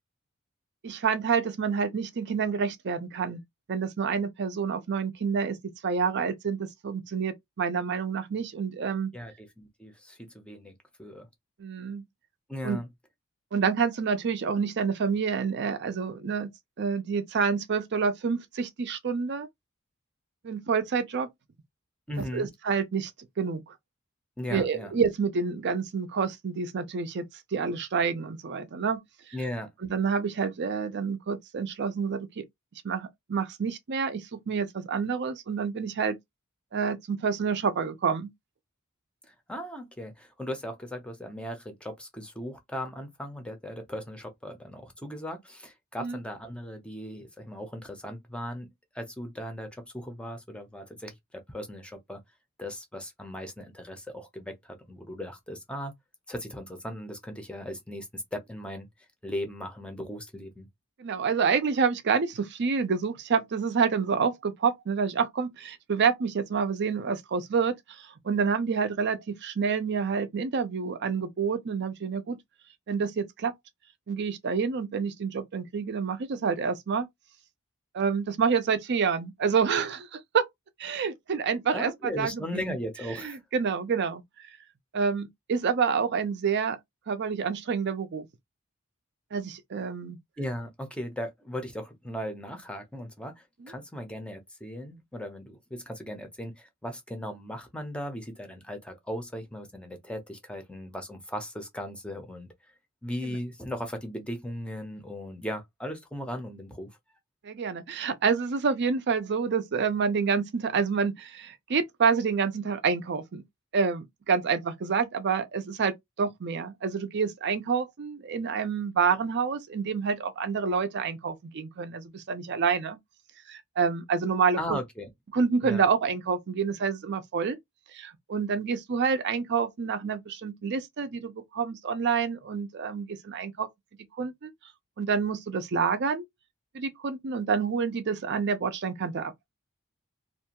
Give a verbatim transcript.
Ich fand halt, dass man halt nicht den Kindern gerecht werden kann. Wenn das nur eine Person auf neun Kinder ist, die zwei Jahre alt sind, das funktioniert meiner Meinung nach nicht und, ähm Ja, definitiv, ist viel zu wenig für Mhm. Und Ja. und dann kannst du natürlich auch nicht deine Familie in äh, also, ne, z äh, die zahlen zwölf Dollar fünfzig die Stunde für 'n Vollzeitjob. Das Mhm. ist halt nicht genug. Ja, Äh, ja. jetzt mit den ganzen Kosten, die es natürlich jetzt die alle steigen und so weiter, ne? Ja. Und dann habe ich halt, äh, dann kurz entschlossen gesagt: „Okay, ich mache mache es nicht mehr. Ich suche mir jetzt was anderes.“ Und dann bin ich halt, äh, zum Personal Shopper gekommen. Ah, okay. Und du hast ja auch gesagt, du hast ja mehrere Jobs gesucht da am Anfang und der der der Personal Shopper dann auch zugesagt. Gab's Mhm. dann da andere, die, sage ich mal, auch interessant waren, als du da in der Jobsuche warst, oder war tatsächlich der Personal Shopper das, was am meisten Interesse auch geweckt hat und wo du dachtest: „Ah, das hört sich doch interessant an, das könnte ich ja als nächsten Step in mein Leben machen, mein Berufsleben?“ Genau, also, eigentlich habe ich gar nicht so viel gesucht. Ich habe das ist halt dann so aufgepoppt, ne, da dachte ich: „Ach komm, ich bewerbe mich jetzt mal, mal sehen, was draus wird.“ Und dann haben die halt relativ schnell mir halt 'n Interview angeboten und dann habe ich gedacht: „Ja gut, wenn das jetzt klappt, dann gehe ich da hin und wenn ich den Job dann kriege, dann mache ich das halt erst mal.“ Ähm, das mache ich jetzt seit vier Jahren. Also, bin einfach Ah, erst mal okay, das da ist schon länger geblieben. jetzt auch. Genau, genau. Ähm, ist aber auch ein sehr körperlich anstrengender Beruf. Also, ich, ähm Ja, okay, da wollte ich doch mal nachhaken und zwar, Mhm. kannst du mal gerne erzählen oder wenn du willst, kannst du gerne erzählen, was genau macht man da? Wie sieht da dein Alltag aus, sage ich mal? Was sind deine Tätigkeiten? Was umfasst das Ganze und Gena wie sind auch einfach die Bedingungen und ja, alles Drum und Dran um den Beruf? Sehr gerne. Also, es ist auf jeden Fall so, dass, äh, man den ganzen Ta also, man geht quasi den ganzen Tag einkaufen, ähm, ganz einfach gesagt, aber es ist halt doch mehr. Also, du gehst einkaufen in einem Warenhaus, in dem halt auch andere Leute einkaufen gehen können. Also, bist da nicht alleine. Ähm, also, normale Ah, Kun okay. Kunden können da Ja. auch einkaufen gehen, das heißt, es ist immer voll. Und dann gehst du halt einkaufen nach 'ner bestimmten Liste, die du bekommst online und, ähm, gehst dann einkaufen für die Kunden und dann musst du das lagern für die Kunden und dann holen die das an der Bordsteinkante ab.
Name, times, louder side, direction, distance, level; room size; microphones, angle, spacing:
voice 1, 0.8-3.4 3.7-5.6 5.8-9.1 11.6-12.0 12.6-12.8 13.5-16.5 16.8-19.5 20.4-21.3 22.3-23.1 23.4-23.7 24.5-27.3 27.5-29.0 29.9-32.4 32.8-36.2 36.7-38.3 46.0-46.2 61.0-72.4 72.9-73.5 74.1-77.1 77.9-80.4 80.8-82.8 83.2-84.2 84.9-86.8 87.1-88.3 89.3-90.2 103.3-103.4 107.4-113.4 113.7-123.0 123.5-124.8 125.3-127.6 127.9-133.7 134.2-134.5 135.0-136.2 136.7-139.3, right 5 dB, 55° right, 0.5 m, -28 dB
voice 2, 9.1-10.7 11.0-11.3 12.5-12.9 22.1-22.5 24.4-24.9 29.3-29.7 39.3-48.7 48.9-52.2 52.6-55.9 56.3-58.9 59.2-60.7 81.7-83.4 90.4-102.5 103.0-106.9 124.6-125.1 125.6-125.8, equal, 5° left, 0.6 m, -37 dB
2.5 x 2.3 x 2.8 m
head